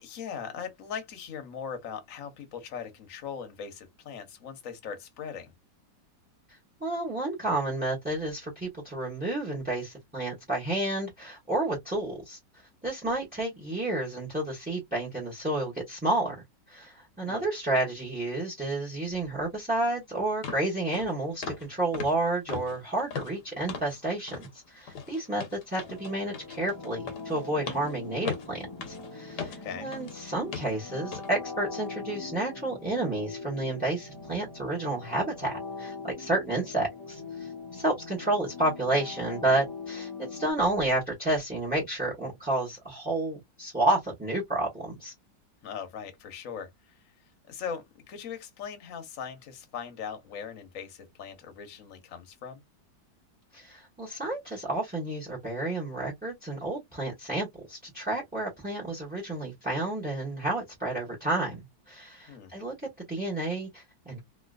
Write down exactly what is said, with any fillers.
Yeah, I'd like to hear more about how people try to control invasive plants once they start spreading. Well, one common method is for people to remove invasive plants by hand or with tools. This might take years until the seed bank in the soil gets smaller. Another strategy used is using herbicides or grazing animals to control large or hard to reach infestations. These methods have to be managed carefully to avoid harming native plants. Okay. In some cases, experts introduce natural enemies from the invasive plant's original habitat, like certain insects. This helps control its population, but it's done only after testing to make sure it won't cause a whole swath of new problems. Oh, right, for sure. So, could you explain how scientists find out where an invasive plant originally comes from? Well, scientists often use herbarium records and old plant samples to track where a plant was originally found and how it spread over time. Hmm, They look at the D N A and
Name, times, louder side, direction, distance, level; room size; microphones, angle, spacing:
voice 1, 0.0-5.5 17.2-17.4 29.6-29.9 45.6-47.0 47.5-52.6 62.3-62.5, left 7 dB, 50° left, 1.2 m, -40 dB
voice 2, 6.8-12.4 12.8-16.3 16.7-21.4 21.7-45.1 53.5-61.6 61.9-64.2, right 2 dB, 5° right, 1.0 m, -30 dB
sound 1, 19.8-19.9 20.4-20.7 20.9-21.1 21.4-21.7 21.9-24.0 24.3-24.5 24.9-30.2 30.5-30.8 31.1-31.3 31.7-31.9, left 6 dB, 65° left, 1.4 m, -39 dB
sound 2, 25.8-40.5, left 4 dB, 30° left, 0.4 m, -42 dB
3.1 x 2.9 x 2.4 m
omnidirectional pair, 2.0 m